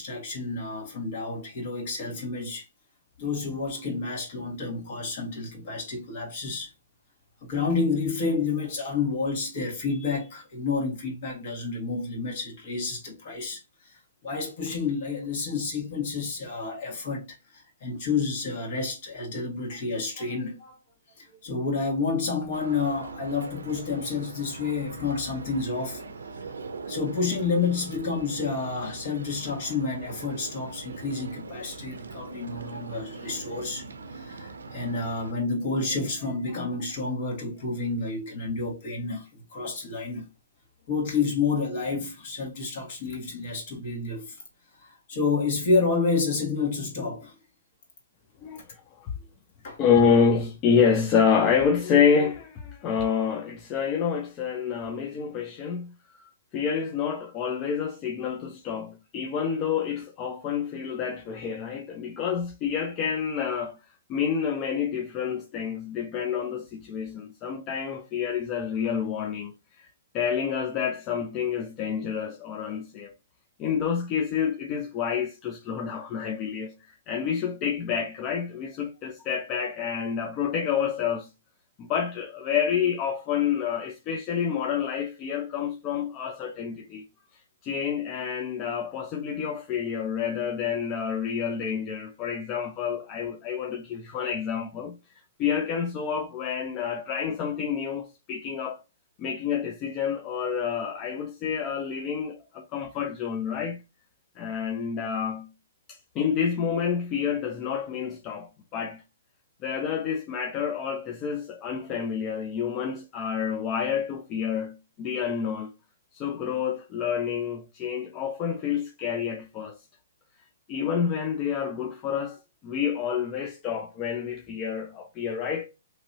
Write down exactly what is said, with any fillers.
distraction uh, from doubt, heroic self image. Those rewards can mask long term costs until capacity collapses. A grounding reframe limits aren't walls, they're feedback. Ignoring feedback doesn't remove limits, it raises the price. Wise pushing li- listens, sequences uh, effort, and chooses uh, rest as deliberately as strain. So, would I want someone uh, I love to push themselves this way? If not, something's off. So, pushing limits becomes uh, self destruction when effort stops increasing capacity, recovery no longer restores. And uh, when the goal shifts from becoming stronger to proving uh, you can endure pain, uh, you've crossed the line. Growth leaves more alive, self destruction leaves less to live. So, is fear always a signal to stop? Mm, yes, uh, I would say uh, it's uh, you know it's an amazing question. Fear is not always a signal to stop, even though it's often feel that way, right? Because fear can uh, mean many different things, depend on the situation. Sometimes fear is a real warning telling us that something is dangerous or unsafe. In those cases, it is wise to slow down, I believe, and we should take back, right? We should step back and uh, protect ourselves. But very often, uh, especially in modern life, fear comes from uncertainty, change, and uh, possibility of failure rather than uh, real danger. For example, I, I want to give you one example. Fear can show up when uh, trying something new, speaking up, making a decision, or uh, I would say uh, leaving a comfort zone, right? And uh, in this moment fear does not mean stop, but whether this matter or this is unfamiliar. Humans are wired to fear the unknown, so growth, learning, change often feel scary at first. Even when they are good for us, we always stop when we fear appear, right?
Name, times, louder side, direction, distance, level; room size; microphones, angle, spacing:
voice 1, 0.0-2.6 3.2-6.7 7.4-13.9 14.2-20.8 21.2-26.0 26.9-33.8 34.1-40.2 40.9-44.4 44.8-47.3 49.6-49.8, left 4 dB, 50° left, 1.6 m, -29 dB
sound 1, 22.5-35.3, right 4 dB, 90° right, 0.5 m, -42 dB
voice 2, 49.8-55.9 56.2-63.8 64.1-69.9 70.1-73.1 73.6-76.7 77.1-81.3 81.8-87.0 87.6-98.8 99.2-103.8 104.4-105.5 106.2-109.0 109.6-115.7 116.1-119.8 120.7-125.7, left 7 dB, 30° left, 0.4 m, -28 dB
3.0 x 2.7 x 2.7 m
hypercardioid pair, 145°, 0 cm